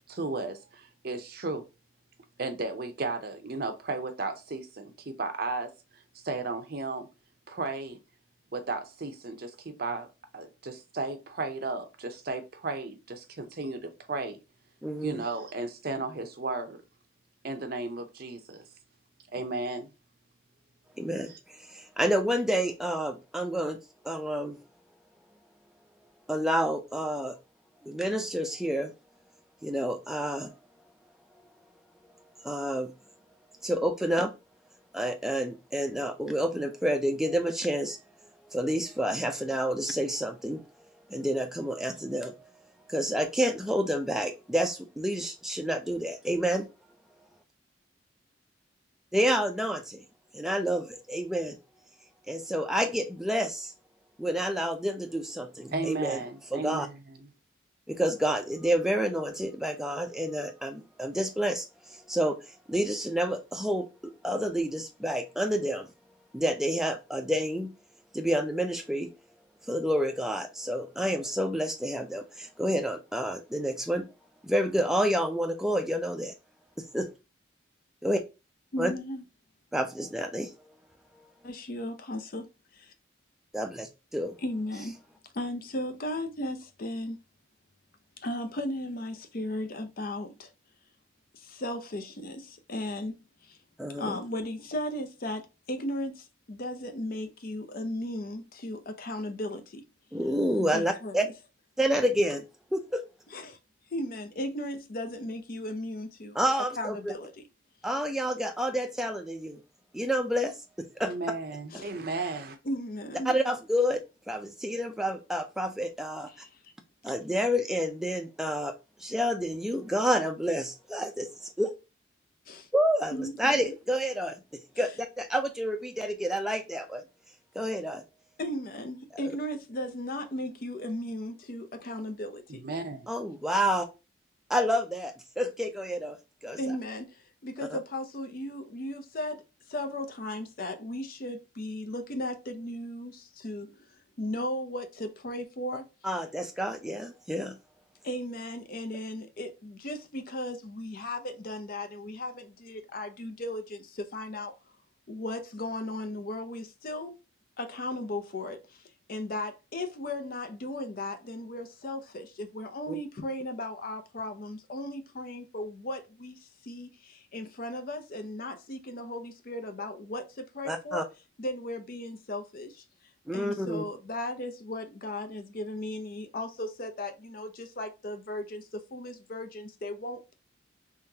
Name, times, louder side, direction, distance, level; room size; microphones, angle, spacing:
voice 1, 0.1-1.6 2.4-5.7 6.1-7.1 7.5-8.0 8.5-10.1 10.3-14.4 15.0-16.8 17.4-18.6 19.3-19.9 21.3-21.4 55.7-57.3 111.0-112.6 132.5-133.1, right 3 dB, 50° right, 0.6 m, -34 dB
voice 2, 14.8-15.2 21.0-23.8 24.0-24.6 26.3-27.3 27.8-28.9 29.6-30.5 32.4-32.9 33.6-34.3 34.9-38.0 38.5-40.6 41.1-42.5 42.9-46.7 49.1-50.0 50.3-51.6 52.3-53.7 54.2-56.2 56.5-56.9 57.9-65.9 66.3-67.7 68.1-69.1 69.7-74.1 74.4-76.3 76.8-77.1 78.0-78.2 78.8-78.9 79.7-80.5 83.5-84.3 93.8-94.2 100.1-101.3 101.8-102.4 102.7-103.0 106.3-107.1 107.8-109.6 109.9-111.1 113.3-116.3 117.0-118.7 119.0-121.3 121.6-121.7 122.7-124.4 124.8-127.0 127.6-128.0 133.1-133.9 134.5-136.2 136.4-136.8 137.7-137.8 146.0-147.5 162.9-163.0 170.7-171.0 173.3-173.8, equal, ahead, 0.4 m, -29 dB
voice 3, 78.7-79.2 81.4-82.5 82.7-82.9 84.4-84.9 85.3-87.2 88.2-90.5 91.3-93.2 93.4-93.6 94.0-99.8 100.6-101.3 103.3-103.6 103.9-107.4 111.7-111.9 112.6-113.3 116.3-116.7 122.5-122.7 123.1-123.7 128.4-132.7 136.6-139.4 139.7-145.9 148.0-154.5 155.1-157.1 157.6-171.0 171.4-172.8 173.3-180.4, left 1 dB, 45° left, 0.5 m, -36 dB
3.7 x 3.3 x 2.7 m
head